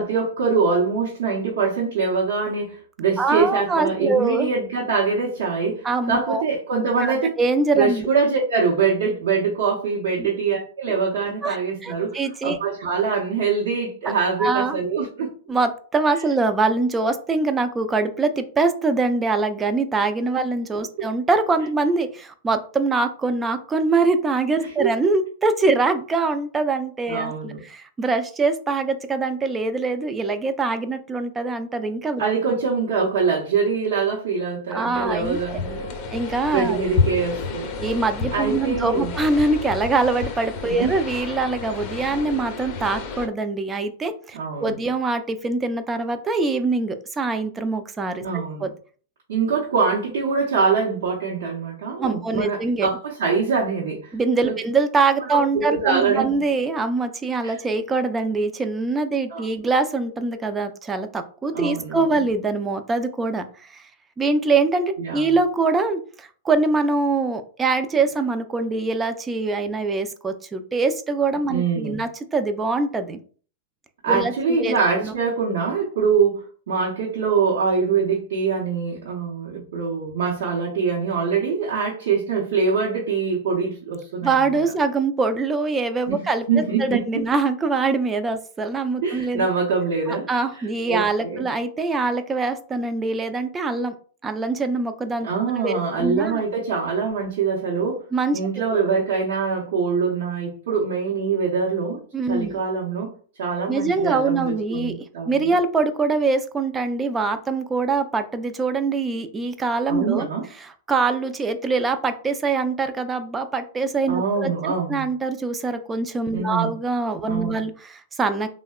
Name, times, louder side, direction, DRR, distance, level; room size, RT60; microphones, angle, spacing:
voice 1, 0.0-7.3 7.8-15.3 21.0-21.1 24.6-24.9 27.1-27.6 32.2-35.9 36.5-37.7 38.3-39.1 40.7-41.0 44.3-44.7 48.2-48.7 49.3-54.2 54.4-54.6 55.0-56.4 57.4-57.6 59.3-59.5 61.5-62.2 65.0-65.3 71.5-72.0 74.0-84.3 86.1-86.2 86.5-87.3 89.0-90.3 90.9-91.4 95.2-98.0 98.3-102.0 102.3-103.1 103.4-105.5 109.9-110.4 114.1-115.1 116.3-116.7 117.2-117.6, right 5 dB, 65° right, -4 dB, 0.7 m, -24 dB
voice 2, 3.2-4.5 5.8-6.4 7.0-8.1 10.2-10.3 11.4-11.6 11.8-12.6 14.1-14.8 15.5-32.3 34.7-35.6 36.1-36.9 37.8-48.2 48.6-48.7 52.0-52.9 54.1-63.9 64.2-73.2 74.1-75.1 84.2-89.5 90.1-93.9 94.2-95.3 95.6-96.4 98.1-98.4 98.7-98.8 102.1-102.6 103.7-110.3 110.6-114.5 114.9-118.5, right 3 dB, 15° right, 8 dB, 0.3 m, -23 dB
sound 1, 34.9-43.3, left 5 dB, 40° left, 0.6 m, -30 dB
3.3 x 2.1 x 2.3 m, 0.43 s
figure-of-eight pair, 100°, 0 cm